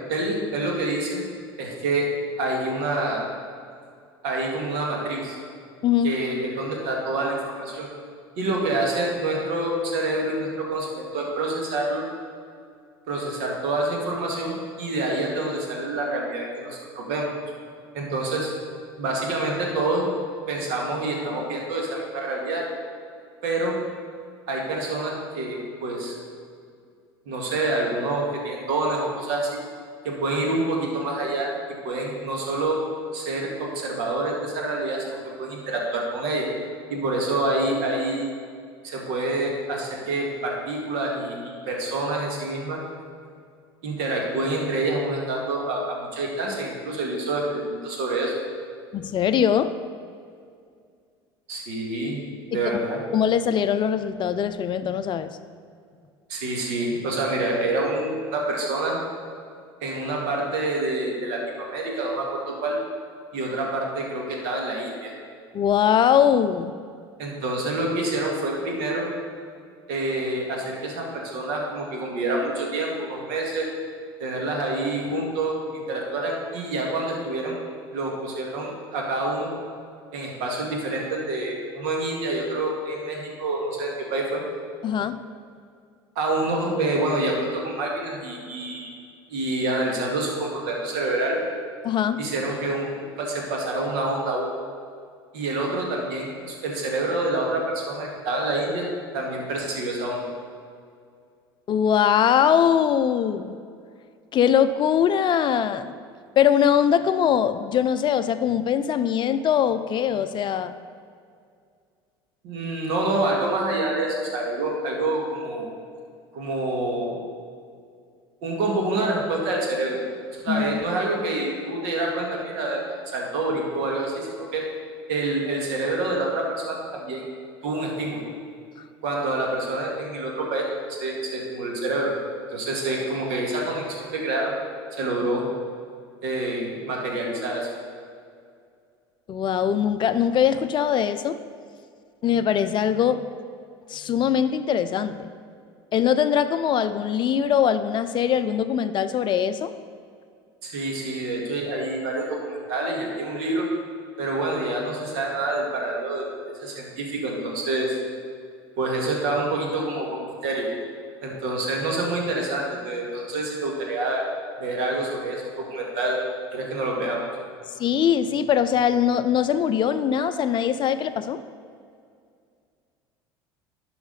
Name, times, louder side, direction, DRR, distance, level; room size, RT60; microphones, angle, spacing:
voice 1, 0.1-1.3 1.6-2.1 2.4-3.3 4.2-5.4 6.0-7.9 8.4-12.0 13.1-17.3 17.9-18.5 19.0-20.1 20.5-22.6 23.4-23.8 24.5-26.1 27.3-29.6 30.0-31.5 31.8-32.8 33.1-36.5 36.9-38.3 38.8-42.8 43.8-48.3 51.5-52.2 52.5-53.0 56.3-59.0 59.8-62.8 63.3-65.1 67.2-69.1 69.9-73.7 74.2-77.6 77.9-79.5 80.1-84.4 86.2-88.9 89.3-91.4 92.2-94.5 95.3-98.9 99.1-100.2 112.4-115.7 116.3-117.2 118.4-120.0 120.3-124.6 125.1-127.2 127.6-128.3 129.0-132.1 132.5-134.5 134.9-135.5 136.2-137.7 150.6-153.7 154.2-156.3 156.6-158.0 158.8-160.7 161.2-164.3 164.6-166.2 166.5-167.3, right 2 dB, 65° right, -1 dB, 1.9 m, -27 dB
voice 2, 5.8-6.2 48.9-49.7 52.5-52.6 53.1-55.3 65.5-66.7 84.8-85.2 91.8-92.2 101.7-103.6 104.3-105.9 106.4-110.7 120.5-120.8 139.3-141.4 142.2-143.2 143.9-145.3 145.9-149.7 167.8-171.4, left 9 dB, 40° left, 11 dB, 0.5 m, -22 dB
11.5 x 5.8 x 4.0 m, 2.2 s
hypercardioid pair, 75°, 13 cm